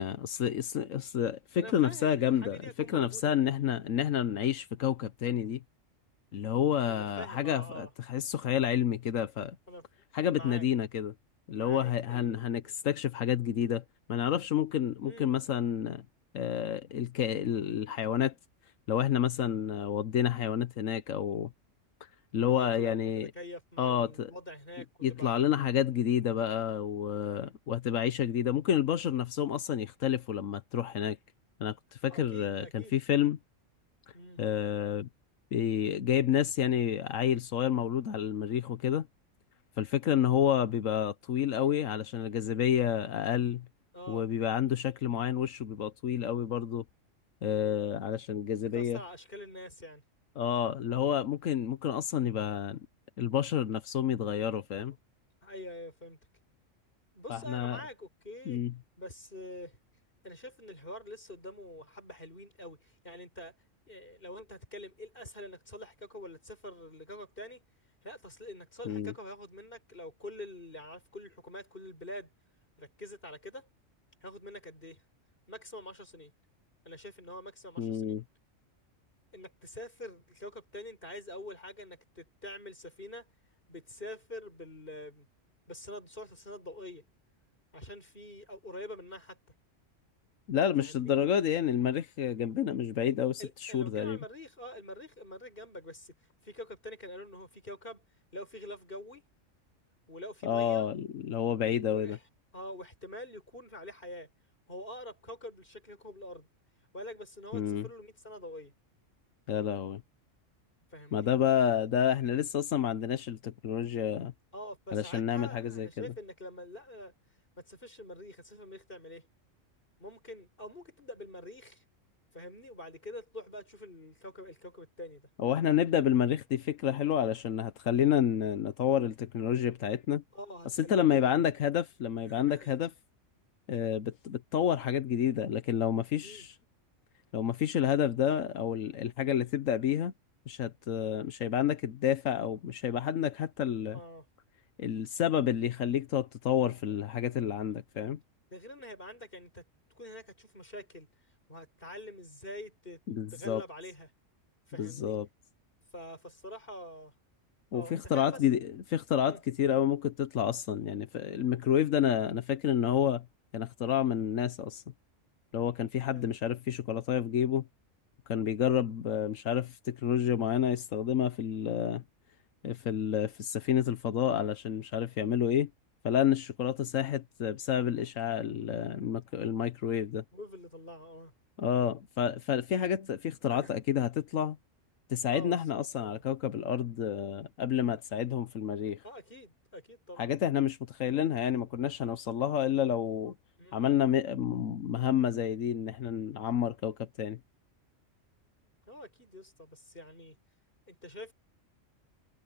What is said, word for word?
اصل اصل اصل انا الفكره نفسها فاهم جامده، الحاجه ديت الفكره نفسها موجوده. ان احنا ان احنا نعيش في كوكب تاني دي، اللي هو انا فاهم، حاجه ف- اه اه. تحسه خيال علمي كده، انا فحاجه معاك بتنادينا كده، اللي هو ه- معاك هن ال... هنستكشف حاجات جديده ما نعرفش. ممكن ممكن مم. مثلا آه، الك... الحيوانات، لو احنا مثلا ودينا حيوانات هناك، او اللي هو اه تجربوا يعني تتكيف مع اه ت- الوضع هناك كله يطلع بقى. لنا حاجات جديدة بقى و... وهتبقى عيشة جديدة. ممكن البشر نفسهم أصلا يختلفوا لما تروح هناك. أنا كنت فاكر اكيد آه، كان اكيد. في فيلم مم. آه، بي- جايب ناس، يعني عيل صغير مولود على المريخ وكده، فالفكرة إن هو بيبقى طويل قوي علشان الجاذبية أقل، اه وبيبقى عنده شكل معين، وشه بيبقى طويل قوي برضه آه، علشان بتأثر الجاذبية. على اشكال الناس يعني. اه اللي هو ممكن ممكن اصلا يبقى البشر نفسهم يتغيروا، فاهم؟ ايوه ايوه فهمتك. بص انا فاحنا معاك اوكي، مم. بس آه، انا شايف ان الحوار لسه قدامه حبه حلوين قوي. يعني انت آه، لو انت هتتكلم ايه الاسهل، انك تصلح كوكب ولا تسافر لكوكب تاني؟ لا تصليح، انك تصلح مم. الكوكب هياخد منك، لو كل اللي عارف كل الحكومات كل البلاد ركزت على كده، هياخد منك قد ايه؟ ماكسيموم عشر سنين. انا شايف ان هو ماكسيموم عشر سنين. مم. انك تسافر لكوكب تاني، انت عايز اول حاجه انك ت- تعمل سفينه بتسافر بال بالسنه، سرعه السنه الضوئيه، عشان في او قريبه منها حتى. لا لا، مش فاهمني؟ للدرجة دي، يعني المريخ جنبنا مش بعيد أوي، ال- ست انا شهور بتكلم عن تقريبا. المريخ، اه المريخ المريخ جنبك، بس في كوكب تاني كان قالوا ان هو في كوكب لو في غلاف جوي، ولو في ميه، اه اللي هو بعيد أوي ده. واح... اه واحتمال يكون عليه حياه. هو اقرب كوكب للشكل كوكب الارض، وقال لك بس ان هو مم. تسافر له مية سنه ضوئيه. يا لهوي. ما فاهمني؟ ده بقى، ده احنا لسه أصلا ما عندناش التكنولوجيا اه علشان نعمل حاجة فساعتها زي انا كده. شايف انك لما لا ما تسافرش المريخ، تسافر المريخ تعمل ايه؟ ممكن او ممكن تبدا بالمريخ، فاهمني؟ وبعد كده تروح بقى تشوف الكوكب الكوكب التاني ده. هو احنا نبدأ بالمريخ، دي فكرة حلوة علشان هتخلينا ن- نطور التكنولوجيا بتاعتنا. اه أصل انت لما يبقى هتخلينا. عندك هدف، لما يبقى عندك هدف آه، بت- بتطور حاجات جديدة. لكن لو مم. مفيش لو مفيش الهدف ده او ال- الحاجة اللي تبدأ بيها، مش هت مش هيبقى عندك الدافع، او مش هيبقى عندك حتى ال... اه السبب اللي يخليك تقعد تطور في الحاجات اللي عندك، فاهم؟ ده غير ان هيبقى عندك، يعني انت تكون هناك هتشوف مشاكل، وهتتعلم ازاي ت- تتغلب بالظبط. عليها. فاهمني؟ بالظبط. ف... فالصراحة اه وفي تخيل اختراعات بس. جديد... في اختراعات مم. كتير قوي ممكن تطلع اصلا، يعني ف- الميكرويف ده، انا انا فاكر ان هو كان اختراع من الناس اصلا. اللي هو كان في حد مش عارف فيه شوكولاتايه في جيبه، وكان بيجرب آه، مش عارف تكنولوجيا معينة يستخدمها في في ال... في سفينة الفضاء علشان مش عارف يعملوا ايه، فلقى ان الشوكولاتة ساحت بسبب الاشعاع ال- المك... الميكروويف ده. الويف اللي طلعها اه. اه ف... ففي حاجات، في اختراعات اكيد هتطلع تساعدنا اه احنا اصلا على كوكب الارض آه، قبل ما تساعدهم في المريخ. اه اكيد اكيد طبعا. حاجات احنا مش متخيلينها، يعني ما كناش هنوصل لها الا لو مم. عملنا م... مهمة زي دي، ان احنا نعمر كوكب تاني. اه اكيد يا اسطى، بس يعني انت شايف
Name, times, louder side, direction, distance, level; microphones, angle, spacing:
voice 1, 0.0-5.6 6.3-9.6 10.1-11.1 11.5-13.8 14.1-16.0 16.3-18.3 18.9-21.5 22.0-23.3 23.8-24.3 25.0-31.2 31.6-33.4 34.4-35.1 35.5-39.1 39.8-43.7 44.1-46.8 47.4-49.0 50.4-52.8 53.2-54.9 57.3-57.8 58.5-58.7 68.8-69.1 77.8-78.2 90.5-94.2 100.4-102.2 107.5-107.9 109.5-110.0 111.1-114.3 114.9-116.1 125.4-130.2 130.8-132.9 133.7-136.5 137.3-140.1 140.5-144.0 144.8-148.2 153.1-153.6 154.8-155.3 157.7-163.2 163.5-164.8 165.5-167.6 168.3-172.0 172.6-175.7 176.0-180.2 181.6-184.6 185.1-189.0 190.2-193.3 193.7-197.4, left 10 dB, 85° left, 1.3 m, -29 dB
voice 2, 1.6-3.4 6.9-7.9 9.7-9.8 10.3-10.7 11.5-12.7 15.0-15.3 22.5-25.4 32.1-33.0 34.1-34.4 43.9-44.3 48.7-50.0 55.4-56.2 57.1-58.6 59.0-59.8 60.2-63.5 63.9-67.6 68.0-72.3 72.8-73.7 74.2-75.0 75.5-76.3 76.8-78.2 79.3-83.3 83.7-85.3 85.7-87.0 87.7-89.4 90.8-91.1 93.4-96.1 96.4-98.0 98.3-99.2 100.1-100.9 101.5-102.2 102.5-104.3 104.7-106.5 106.9-108.7 110.9-111.3 114.5-117.1 117.6-119.3 120.0-121.8 122.3-125.3 130.3-131.4 132.2-132.8 136.2-136.5 143.9-144.2 148.0-148.2 148.5-149.6 149.9-151.1 151.5-153.0 153.3-154.1 154.7-155.2 155.9-157.1 157.7-158.6 159.2-159.4 166.0-166.3 180.3-181.3 183.5-183.8 185.3-186.2 189.0-190.3 193.6-193.9 198.9-200.4 200.9-201.3, left 1 dB, 45° left, 6.8 m, -46 dB
omnidirectional pair, 1.3 m